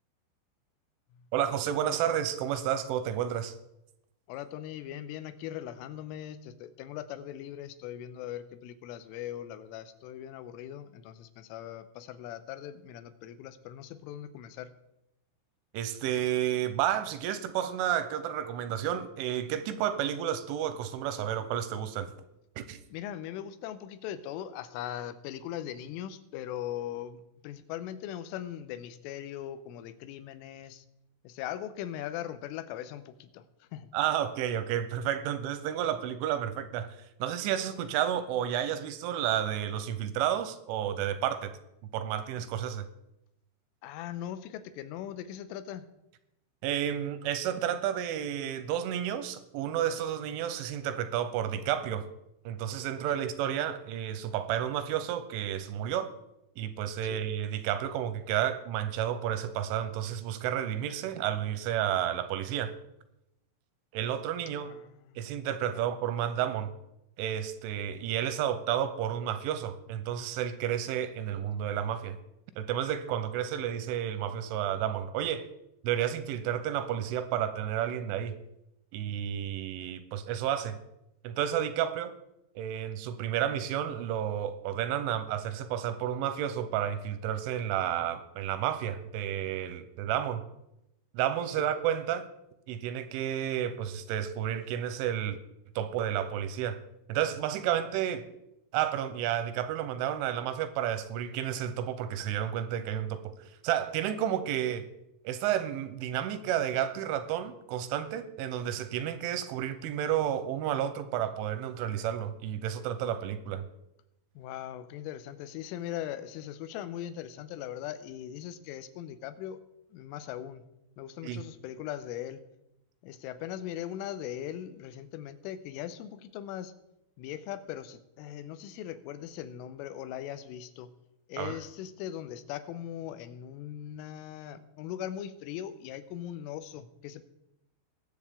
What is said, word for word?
Hola José, buenas tardes. ¿Cómo estás? ¿Cómo te encuentras? Hola Tony, bien, bien, aquí relajándome. este, este, Tengo la tarde libre, estoy viendo a ver qué películas veo. La verdad, estoy bien aburrido, entonces pensaba pasar la tarde mirando películas, pero no sé por dónde comenzar. Este, va, si quieres te paso una que otra recomendación. Eh, ¿qué tipo de películas tú acostumbras a ver o cuáles te gustan? Mira, a mí me gusta un poquito de todo, hasta películas de niños, pero principalmente me gustan de misterio, como de crímenes, este, algo que me haga romper la cabeza un poquito. Ah, ok, ok, perfecto. Entonces tengo la película perfecta. No sé si has escuchado o ya hayas visto la de Los Infiltrados o de Departed por Martin Scorsese. Ah, no, fíjate que no, ¿de qué se trata? Eh, esta trata de dos niños. Uno de estos dos niños es interpretado por DiCaprio. Entonces, dentro de la historia, eh, su papá era un mafioso que se murió y pues Sí. eh, DiCaprio como que queda manchado por ese pasado. Entonces busca redimirse al unirse a la policía. El otro niño Ah, es interpretado por Matt Damon. Este, y él es adoptado por un mafioso. Entonces él crece en el mundo de la mafia. El tema es de que cuando crece le dice el mafioso a Damon, oye, deberías infiltrarte en la policía para tener a alguien de ahí. Y pues eso hace. Entonces a DiCaprio, en su primera misión, lo ordenan a hacerse pasar por un mafioso para infiltrarse en la, en la mafia de, de Damon. Damon se da cuenta y tiene que pues, este, descubrir quién es el topo de la policía. Entonces, básicamente, ah, perdón, y a DiCaprio lo mandaron a la mafia para descubrir quién es el topo porque se dieron cuenta de que hay un topo. O sea, tienen como que esta dinámica de gato y ratón constante en donde se tienen que descubrir primero uno al otro para poder neutralizarlo. Y de eso trata la película. wow, qué interesante. Sí, se mira, sí se escucha muy interesante, la verdad. Y dices que es con DiCaprio, más aún. Me gustan mucho sus Sí. películas de él. Este, apenas miré una de él recientemente que ya es un poquito más vieja, pero se- eh, no sé si recuerdes el nombre o la hayas visto. A ver. Es este donde está como en una, un lugar muy frío y hay como un oso que se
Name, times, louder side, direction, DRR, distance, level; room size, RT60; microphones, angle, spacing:
voice 1, 1.3-3.6 15.7-22.1 22.6-22.8 33.9-41.6 41.9-42.9 46.6-52.1 52.5-56.1 56.6-62.7 63.9-64.7 65.2-66.7 67.2-72.2 72.6-75.5 75.8-78.3 78.9-80.8 81.2-82.1 82.6-90.4 91.1-92.3 92.7-95.4 95.8-96.8 97.1-98.3 98.7-104.9 105.2-113.7 121.2-121.4 131.4-131.6, right 10 dB, 85° right, 11 dB, 2.9 m, -31 dB
voice 2, 4.3-14.7 22.9-30.8 31.2-33.9 43.8-45.9 53.1-53.2 57.1-57.2 64.6-65.2 65.6-65.8 91.6-91.7 114.4-119.6 119.9-120.6 121.0-122.4 123.0-126.7 127.2-130.9 131.3-137.2, left 11 dB, 80° left, 12 dB, 3.2 m, -40 dB
21.0 x 7.8 x 3.6 m, 0.86 s
omnidirectional pair, 5.8 m